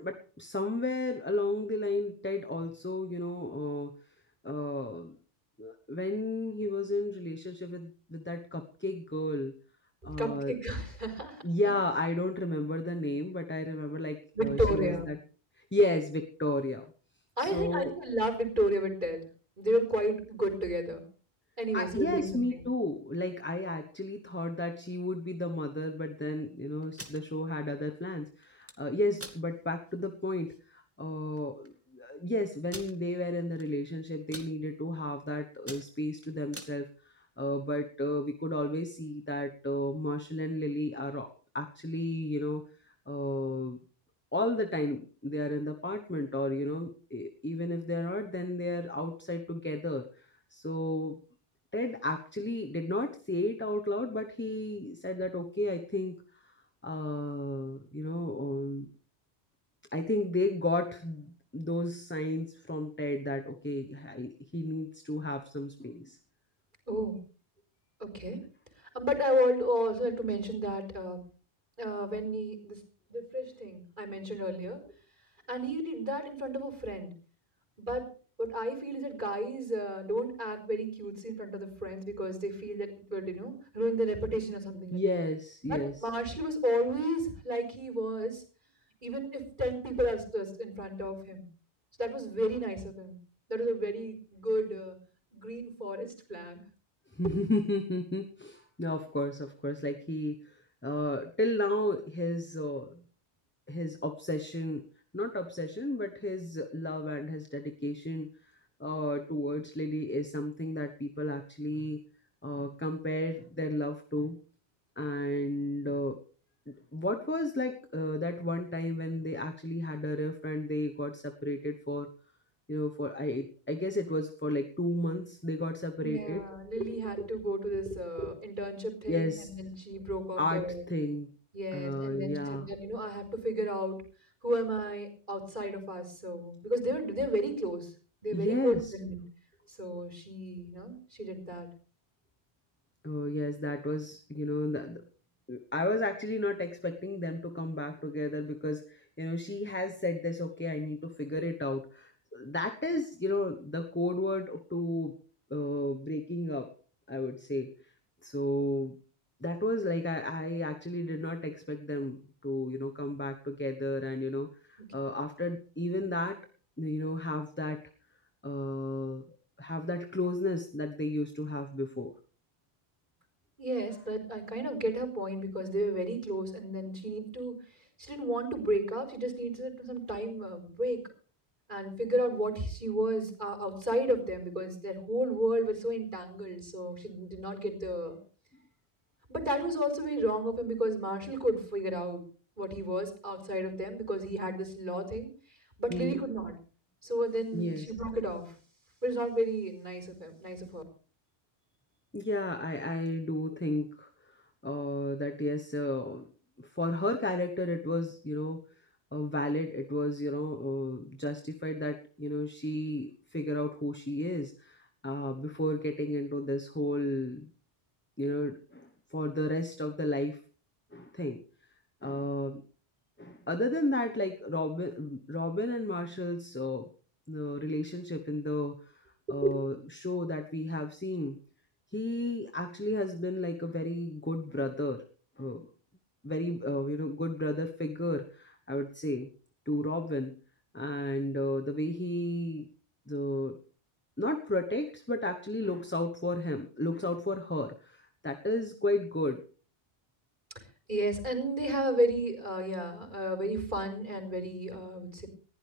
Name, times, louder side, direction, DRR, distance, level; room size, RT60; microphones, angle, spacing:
voice 1, 0.0-3.9 4.4-5.2 5.6-9.6 10.0-10.5 11.4-15.1 15.7-16.8 17.4-17.9 21.7-36.9 37.1-41.3 41.5-43.8 44.3-51.2 51.7-56.2 56.8-58.9 59.9-66.2 84.9-85.9 97.1-103.0 103.7-104.8 105.1-108.3 108.8-112.0 112.4-114.4 115.0-116.2 116.7-122.1 122.7-126.4 129.1-129.5 130.4-131.3 131.7-132.7 138.3-138.9 143.0-145.1 145.5-155.1 155.5-156.7 157.1-157.7 158.2-159.0 159.4-166.4 166.8-167.8 168.4-169.2 169.6-172.1 195.9-196.2 197.5-197.9 202.1-204.3 204.6-206.3 206.6-208.6 209.1-217.5 218.2-220.4 220.9-221.4 222.0-222.6 223.2-226.9 227.3-229.0 229.3-231.4 231.9-235.0 235.4-235.7 236.2-239.3 239.7-240.4 240.7-242.7 243.1-243.6 244.2-249.4, left 1 dB, 10° left, 6 dB, 1.1 m, -33 dB
voice 2, 10.0-11.7 14.3-15.1 17.4-19.2 19.6-21.0 21.6-22.6 66.9-67.2 68.0-68.4 68.9-71.2 71.8-72.8 73.1-74.8 75.5-77.1 77.8-78.0 78.4-85.2 85.6-88.4 89.0-91.5 92.0-93.2 93.5-95.0 95.3-96.6 97.2-97.3 126.0-130.8 131.5-134.0 134.4-137.9 138.2-139.2 139.7-141.7 173.6-177.6 178.0-181.0 181.7-188.2 189.3-192.2 192.6-195.3 195.8-196.5 197.0-198.5 199.0-200.8 229.4-229.5 250.9-255.3, equal, 45° right, 6 dB, 4.8 m, -32 dB
sound 1, 26.8-27.2 28.4-28.8 29.2-29.4 29.9-30.0 30.3-30.6 31.4-31.5 31.6-31.7 32.7-32.9 33.6-33.9 34.1-34.5 35.1-35.2 35.5-36.7, right 1 dB, 10° right, 2.4 m, -44 dB
20.5 x 15.5 x 3.5 m, 0.39 s
omnidirectional pair, 1.2 m